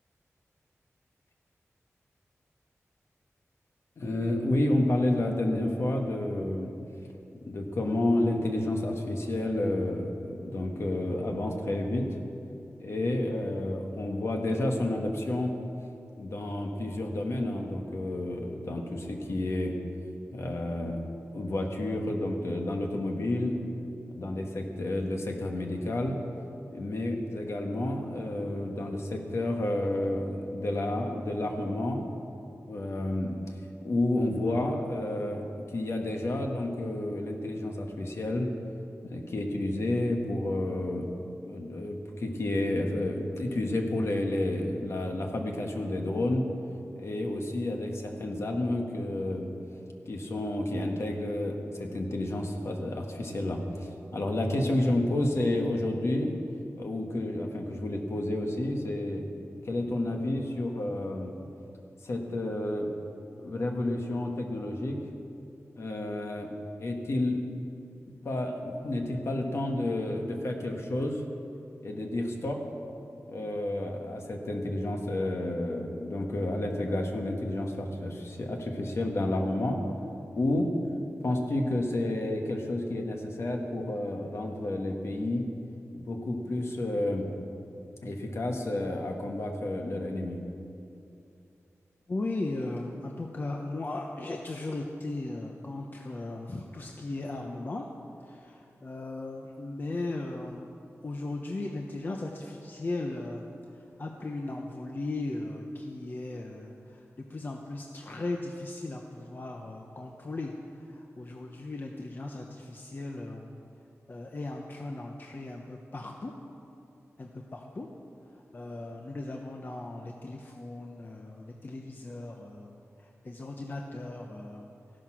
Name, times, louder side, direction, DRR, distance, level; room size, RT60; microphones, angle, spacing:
voice 1, 4.0-6.7 7.3-12.2 12.8-15.5 16.2-19.8 20.3-21.0 21.3-23.6 24.1-26.2 26.7-32.0 32.7-33.4 33.8-38.5 39.0-41.1 41.4-46.4 46.9-49.5 50.0-56.3 56.7-59.2 59.6-61.3 62.0-62.9 63.3-65.0 65.8-66.5 66.8-67.4 68.2-71.2 71.8-72.6 73.3-79.8 80.4-80.7 81.2-85.4 85.9-87.2 88.0-90.4, left 1 dB, 60° left, 2 dB, 1.7 m, -30 dB
voice 2, 92.1-97.9 98.2-100.7 101.0-113.6 114.1-116.3 117.2-117.9 118.3-125.0, left 2 dB, 40° left, 1 dB, 0.9 m, -37 dB
15.0 x 10.5 x 6.2 m, 2.7 s
wide cardioid pair, 120°, 5 cm